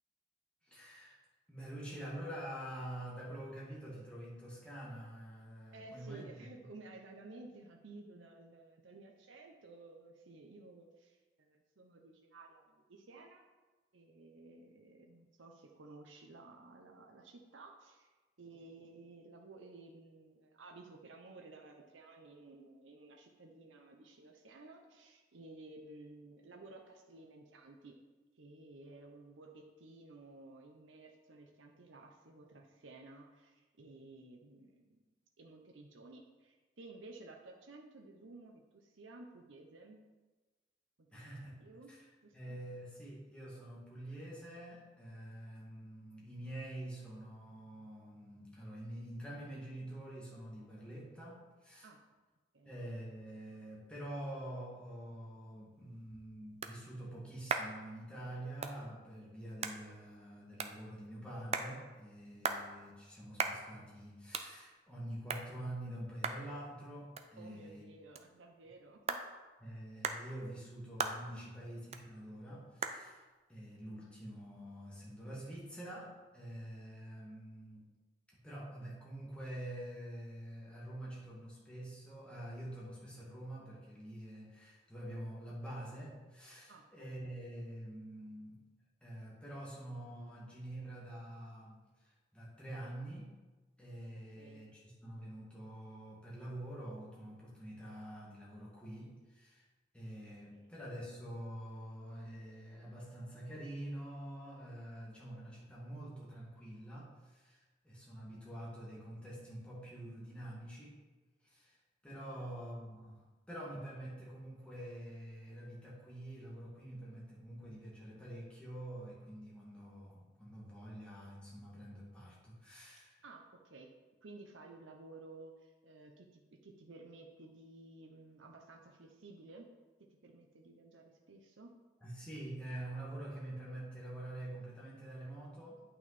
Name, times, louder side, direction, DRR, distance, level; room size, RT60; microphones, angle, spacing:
voice 1, 0.6-1.2 1.5-6.7 41.1-42.0 42.3-51.9 52.6-67.8 69.6-73.2 73.5-77.9 78.3-88.6 89.0-93.4 93.8-99.7 99.9-111.0 111.4-111.8 112.0-123.2 132.0-135.8, right 1 dB, 5° left, -6 dB, 2.0 m, -46 dB
voice 2, 5.7-13.5 13.9-28.0 28.3-35.0 35.4-40.0 41.0-41.2 41.6-41.9 42.2-42.6 51.8-52.0 52.5-52.7 67.4-69.3 86.7-86.9 87.2-87.4 94.4-94.6 100.5-100.7 112.3-112.5 123.2-123.9 124.2-129.7 130.2-131.7, right 2 dB, 75° right, 2 dB, 0.8 m, -55 dB
sound 1, 55.7-75.0, right 5 dB, 35° right, 0.5 m, -44 dB
8.7 x 5.6 x 4.2 m, 1.2 s
head